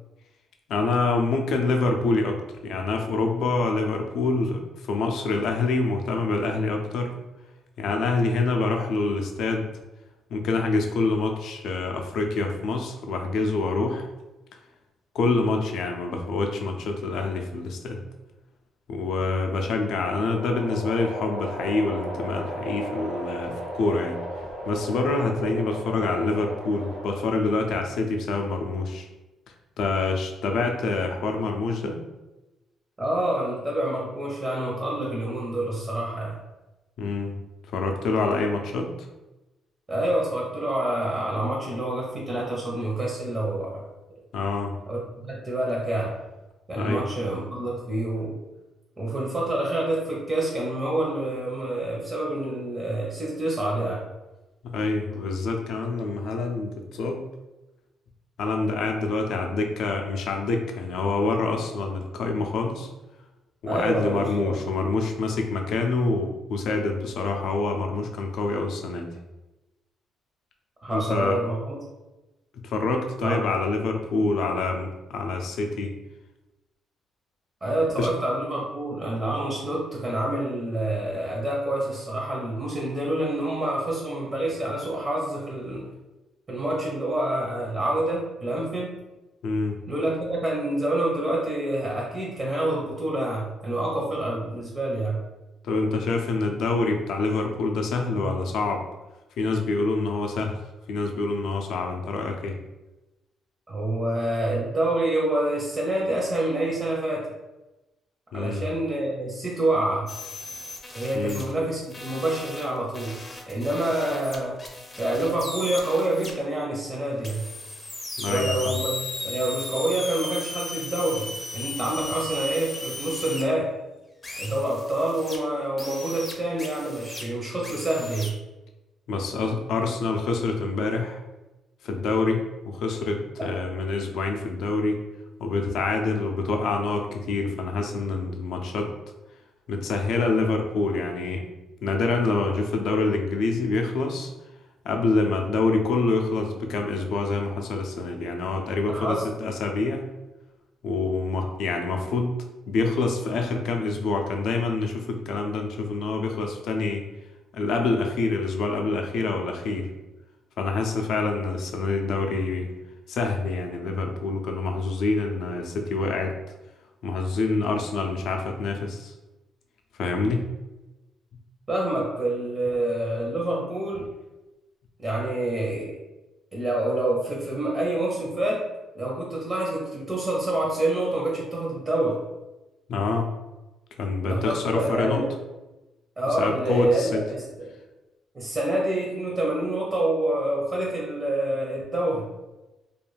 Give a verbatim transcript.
انا ممكن ليفربولي اكتر، يعني انا في اوروبا ليفربول، في مصر الاهلي، ومهتم بالاهلي اكتر. يعني الاهلي هنا بروح له الاستاد، ممكن احجز كل ماتش آه، افريقيا في مصر واحجزه واروح كل ماتش، يعني ما بفوتش ماتشات الاهلي في الاستاد. وبشجع انا، ده بالنسبه لي الحب الحقيقي والانتماء الحقيقي في ال- في الكوره يعني. بس بره هتلاقيني بتفرج على ليفربول، بتفرج دلوقتي على السيتي بسبب مرموش. تا- تابعت حوار مرموش ده؟ اه، متابع مرموش يعني متألق اليومين دول الصراحة يعني. امم اتفرجت له على اي ماتشات؟ ايوه اتفرجت له على على ماتش اللي هو جاب فيه ثلاثة قصاد نيوكاسل، لو اه. لو خدت بالك يعني. كان اي. ماتش متألق فيه و... وفي الفترة الأخيرة ديت في الكاس كان هو اللي م- بسبب إن السيتي تصعد يعني. اي بالذات كمان لما هالاند اتصاب. هالاند قاعد دلوقتي على الدكه، مش على الدكه يعني، هو بره اصلا القايمه خالص، وقاعد أيوه لمرموش، بالظبط. ومرموش ماسك مكانه وسادد. بصراحه هو مرموش كان قوي أوي السنه دي. انت حصل أيوه مرموش. اتفرجت طيب مع- على ليفربول، على على السيتي؟ أيوه إيش- اتفرجت على ليفربول، اللي أرن سلوت كان عامل آه، أداء كويس الصراحة الموسم ده، لولا إن هم خسروا من باريس يعني سوء حظ في ال- في الماتش اللي هو العودة في الأنفيلد. مم. لولا كده كان زمانهم دلوقتي أكيد كان هياخدوا البطولة يعني، كانوا أقوى فرقة بالنسبة لي يعني. طب انت شايف ان الدوري بتاع ليفربول ده سهل ولا صعب؟ في ناس بيقولوا ان هو سهل، في ناس بيقولوا ان هو صعب، انت رأيك ايه؟ هو الدوري هو السنة دي أسهل من أي سنة فاتت، مم. علشان السيتي واقعة، هي كانت مم. المنافس المباشر ليها على طول. إنما ليفربول هي قوية جدا يعني السنة دي يعني. هي ايوه. لو هي لو مش قوية كان ما كانش خدت الدوري، لأن أنت عندك أرسنال إيه في نص النهائي دوري أبطال وم- وموجودة التاني، يعني مش مش خسر سهل يعني. بس أس- ارسنال خسرت امبارح في الدوري، وخسرت آه، من اسبوعين في الدوري، وبتتعادل وبتوقع نقط كتير، فانا حاسس ان الماتشات متسهلة لليفربول يعني. نادرا لما نشوف الدوري الانجليزي بيخلص قبل ما الدوري كله يخلص بكام اسبوع زي ما حصل السنة دي، يعني هو تقريبا فاضل حصل. ست اسابيع، وم... يعني مفروض بيخلص في آخر كام أسبوع. كان دايما نشوف الكلام ده، نشوف إن هو بيخلص في تاني، اللي قبل الأخير، الأسبوع اللي قبل الأخير أو الأخير. فأنا حاسس فعلا إن السنة دي الدوري سهل يعني. ليفربول كانوا محظوظين إن السيتي وقعت، ومحظوظين إن أرسنال مش عارفة تنافس. فاهمني؟ فاهمك. ال- ليفربول يعني لو لو في, في م- اي موسم فات لو كنت تلاحظ كنت بتوصل سبعة وتسعين نقطة ما كانتش بتاخد الدوري. آه. كان لو بتخسر تاخد فرق نقطة يعني. اه بسبب ال- قوة ال- السيتي. الس- السنة دي اتنين وتمانين نقطة و- وخدت ال- الدوري.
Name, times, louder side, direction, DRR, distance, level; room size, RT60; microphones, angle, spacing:
voice 1, 0.7-2.4 2.6-4.6 4.9-7.1 7.8-9.7 10.3-14.1 15.1-18.0 18.9-24.2 24.7-29.1 29.8-32.0 37.0-37.3 37.7-38.9 44.3-44.7 46.7-47.0 54.6-57.2 58.4-62.9 63.6-69.1 70.9-71.4 72.6-75.9 78.0-78.1 89.4-89.8 95.6-98.8 99.4-100.6 100.9-102.6 108.3-108.7 111.1-111.4 118.2-118.7 129.1-131.2 131.8-135.0 135.4-138.9 139.7-141.4 141.8-144.3 144.8-150.1 150.8-152.4 152.7-157.0 157.5-159.9 160.6-162.7 163.1-166.3 167.0-169.1 170.0-170.4 182.9-183.3 184.0-185.2 186.2-187.2, left 3 dB, 75° left, 3 dB, 0.4 m, -26 dB
sound 1, 19.6-27.5, equal, 80° right, 1.2 m, -36 dB
voice 2, 33.0-36.4 39.9-43.8 44.9-46.1 46.7-48.3 49.0-54.0 63.7-64.5 70.8-71.8 73.2-73.4 77.6-85.9 86.5-89.0 89.9-95.2 103.7-107.3 108.3-110.1 110.9-113.2 113.5-114.6 115.0-117.4 118.3-121.3 121.5-123.7 124.4-128.3 133.4-133.5 148.9-149.2 171.7-174.1 175.0-176.0 176.5-178.7 178.9-182.2 184.2-185.3 186.2-187.7 188.3-192.2, right 1 dB, 30° right, -4 dB, 0.7 m, -27 dB
sound 2, 110.1-111.5 111.9-116.3 117.2-123.4 124.2-125.4 125.8-127.2 127.6-128.3, left 2 dB, 25° left, 0.5 m, -36 dB
2.4 x 2.2 x 3.2 m, 1.0 s
cardioid pair, 90°, 0 cm